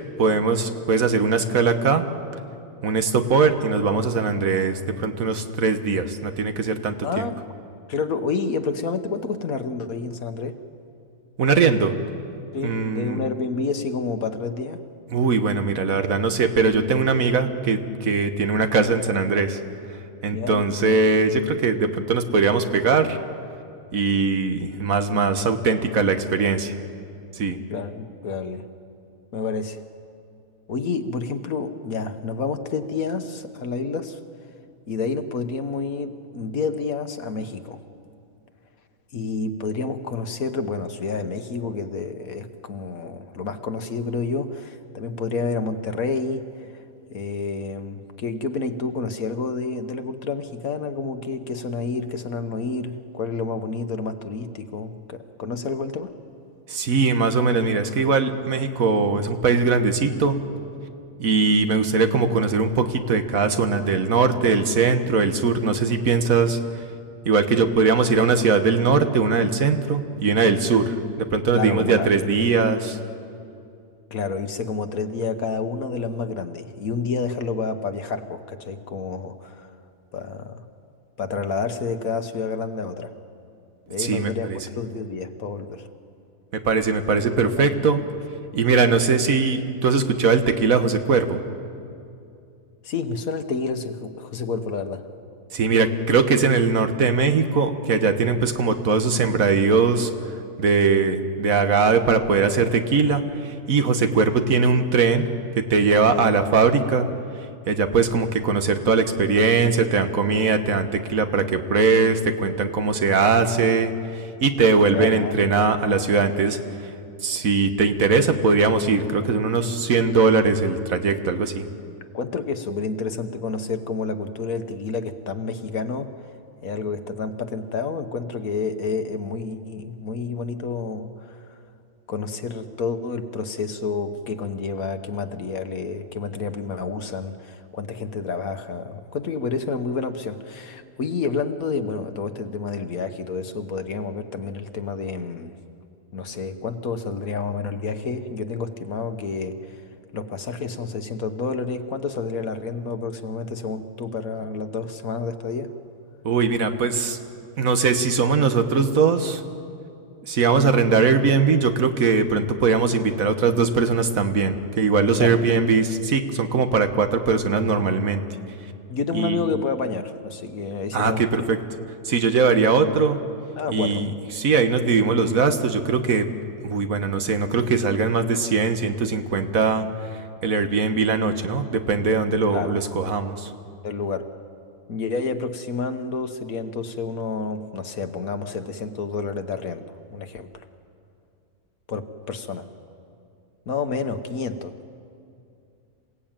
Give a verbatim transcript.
podemos, puedes hacer una escala acá, un stopover y nos vamos a San Andrés de pronto unos tres días, no tiene que ser tanto tiempo. Ah, claro. Oye, ¿y aproximadamente cuánto cuesta un arriendo ahí en San Andrés? ¿Un arriendo? Sí, de un Mm, Airbnb así como para tres días. Uy, bueno, mira, la verdad no sé, pero yo tengo una amiga que, que tiene una casa en San Andrés. ¿Ya? Entonces, yo creo que de pronto nos podríamos pegar y más, más auténtica la experiencia. Sí. Claro, dale. Me parece. Oye, por ejemplo, ya, nos vamos tres días a las islas y de ahí nos podríamos ir diez días a México. Y podríamos conocer, bueno, Ciudad de México, que es, de- es como lo más conocido, creo yo. También podría ir a Monterrey. Eh, ¿qué, qué opinas tú? ¿Conocí algo de, de la cultura mexicana? Como que, qué zona ir, qué zona no ir, cuál es lo más bonito, lo más turístico. ¿Conoces algo del tema? Sí, más o menos, mira, es que igual México es un país grandecito y me gustaría como conocer un poquito de cada zona, del norte, del centro, del sur. No sé si piensas, igual que yo, podríamos ir a una ciudad del norte, una del centro y una del sur. De pronto nos Claro, dimos de a tres claro. días. Claro, irse como tres días a cada una de las más grandes y un día dejarlo para viajar, pues, ¿cachai? Como para trasladarse de cada ciudad grande a otra. Y ahí Sí, nos me daríamos parece. otros diez días para volver. Me parece, me parece perfecto. Y mira, no sé si tú has escuchado el tequila José Cuervo. Sí, me suena el tequila José José Cuervo, la verdad. Sí, mira, creo que es en el norte de México, que allá tienen pues como todos esos sembradíos de, de agave para poder hacer tequila. Y José Cuervo tiene un tren que te lleva a la fábrica y allá puedes como que conocer toda la experiencia, te dan comida, te dan tequila para que pruebes, te cuentan cómo se hace y te devuelven en tren a, a la ciudad. Entonces, si te interesa, podríamos ir, creo que son unos cien dólares el trayecto, algo así. Encuentro que es súper interesante conocer cómo la cultura del tequila, que es tan mexicano, es algo que está tan patentado. Encuentro que es, es muy, muy bonito conocer todo el proceso que conlleva, qué materiales, qué materia prima usan, cuánta gente trabaja. Encuentro que por eso es una muy buena opción. Oye, y hablando de, bueno, todo este tema del viaje y todo eso, podríamos ver también el tema de, mm, no sé, cuánto saldría más o menos el viaje. Yo tengo estimado que los pasajes son seiscientos dólares. ¿Cuánto saldría el arriendo aproximadamente según tú para las dos semanas de estadía? Uy, mira, pues no sé si somos nosotros dos. Si vamos a arrendar Airbnb, yo creo que de pronto podríamos invitar a otras dos personas también, que igual los Claro. Airbnbs sí son como para cuatro personas normalmente. Yo tengo un amigo que puede Y apañar, así que ahí ah, qué seríamos tres. perfecto. Sí, yo llevaría otro Ah, cuatro. y sí, ahí nos dividimos los gastos. Yo creo que, uy, bueno, no sé, no creo que salgan más de cien, ciento cincuenta el Airbnb la noche, ¿no? Depende de dónde lo, lo Claro, escojamos. del lugar. Y ahí aproximando sería entonces uno, no sé, pongamos setecientos dólares de arriendo, un ejemplo, por persona. No, menos, quinientos.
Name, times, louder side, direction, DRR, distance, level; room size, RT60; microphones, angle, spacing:
voice 1, 0.2-2.1 2.8-7.3 11.4-11.9 12.6-13.2 15.1-19.6 20.2-23.2 23.9-26.7 27.4-27.6 56.7-60.4 61.2-66.6 67.3-73.0 84.0-84.6 86.5-88.0 88.5-91.4 95.5-100.1 100.6-105.3 105.6-107.1 107.7-116.6 117.2-121.7 156.3-157.2 157.6-159.4 160.3-168.2 169.1-169.4 170.9-171.6 172.1-173.2 173.7-174.1 174.4-176.3 176.6-179.9 180.4-183.5, right 4 dB, 80° right, 8 dB, 1.7 m, -20 dB
voice 2, 7.0-7.4 7.9-10.6 12.5-14.8 20.3-20.6 27.7-28.7 29.3-29.8 30.7-34.2 34.9-37.8 39.1-46.8 47.1-56.1 71.5-72.1 74.1-79.7 80.1-80.6 81.2-83.1 83.9-84.5 84.7-85.9 87.3-87.7 92.8-95.1 114.9-115.3 122.1-126.1 126.6-131.6 132.1-145.6 146.1-149.8 150.1-155.7 165.2-165.4 168.9-171.4 173.6-174.1 182.5-182.7 183.8-184.3 184.9-190.7 191.9-192.7 193.7-194.7, left 4 dB, 90° left, 9 dB, 1.6 m, -29 dB
27.0 x 17.0 x 8.9 m, 2.6 s
omnidirectional pair, 1.4 m